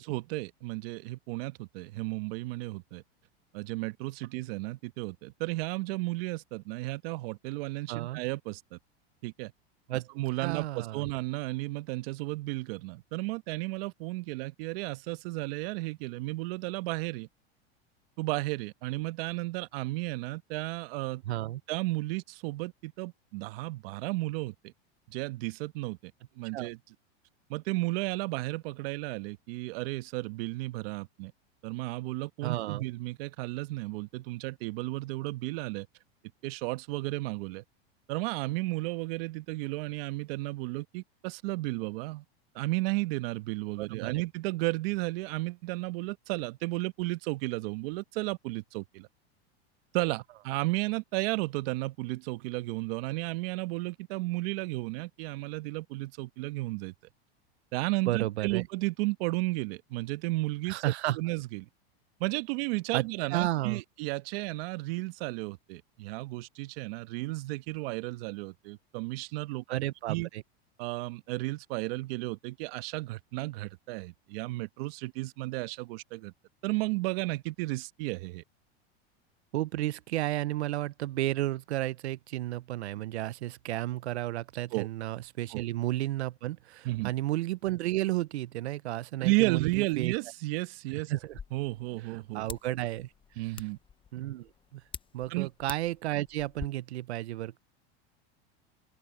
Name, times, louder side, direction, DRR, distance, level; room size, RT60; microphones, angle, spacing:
voice 1, 0.0-3.0 3.5-8.8 9.2-9.5 10.1-17.3 18.2-21.2 21.7-24.7 25.1-26.8 27.5-31.3 31.6-35.9 36.4-37.6 38.1-42.2 42.5-49.1 49.9-56.9 57.7-60.8 61.2-61.7 62.2-70.3 70.8-76.3 76.6-78.4 84.7-84.9 85.5-85.6 86.8-87.1 89.2-91.1 91.5-92.4 93.4-93.8 95.3-95.5, right 21 dB, 60° right, 1.3 m, -33 dB
voice 2, 7.9-8.2 9.9-10.1 10.4-11.1 21.3-21.6 26.5-26.7 32.4-32.8 43.8-44.1 58.1-58.6 60.7-61.2 62.9-63.0 63.3-63.8 69.7-70.4 79.5-90.1 91.1-91.4 92.1-93.1 93.4-93.5 94.1-94.8 95.1-97.6, right 15 dB, 85° right, 0.7 m, -32 dB
sound 1, 91.2-96.7, left 7 dB, 15° left, 0.7 m, -47 dB
open air
supercardioid pair, 120°, 32 cm